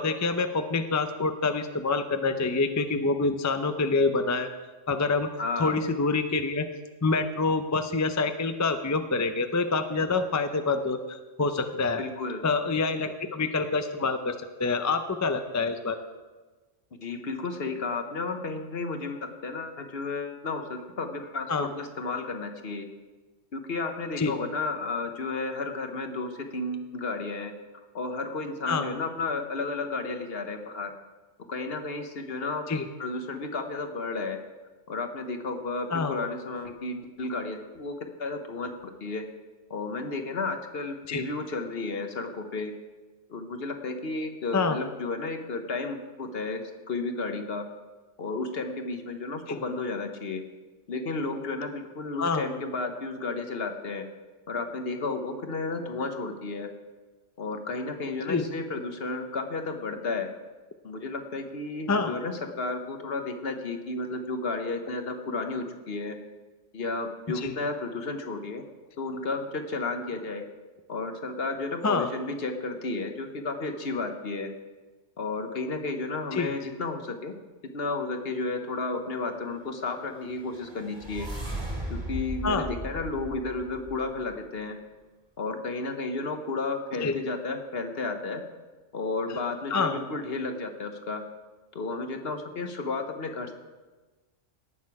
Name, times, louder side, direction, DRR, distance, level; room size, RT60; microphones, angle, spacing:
voice 1, 0.0-4.5 4.9-5.3 5.6-6.7 7.0-12.0 12.4-14.3 14.6-16.0 21.5-21.7 24.2-24.4 28.7-28.9 32.7-32.9 35.9-36.1 41.1-41.3 44.5-44.8 49.5-49.6 52.2-52.4 58.3-58.4 61.9-62.1 67.3-67.6 71.8-72.1 76.3-76.5 82.4-82.7 87.0-87.1 89.7-90.0, left 4 dB, 25° left, 8 dB, 0.3 m, -26 dB
voice 2, 5.4-5.8 12.0-12.4 17.0-22.9 23.5-27.5 27.9-30.9 31.5-32.7 33.0-34.4 34.9-39.2 39.7-42.7 43.3-47.6 48.2-50.4 50.9-54.0 54.5-56.7 57.4-60.3 60.8-66.1 66.7-68.6 69.0-70.4 70.9-74.5 75.2-77.3 77.7-81.3 81.9-84.8 85.4-88.4 88.9-91.2 91.7-93.5, left 3 dB, 55° left, 6 dB, 1.2 m, -32 dB
sound 1, 80.2-84.3, right 1 dB, 25° right, 2.2 m, -37 dB
17.5 x 6.6 x 4.8 m, 1.3 s
omnidirectional pair, 1.3 m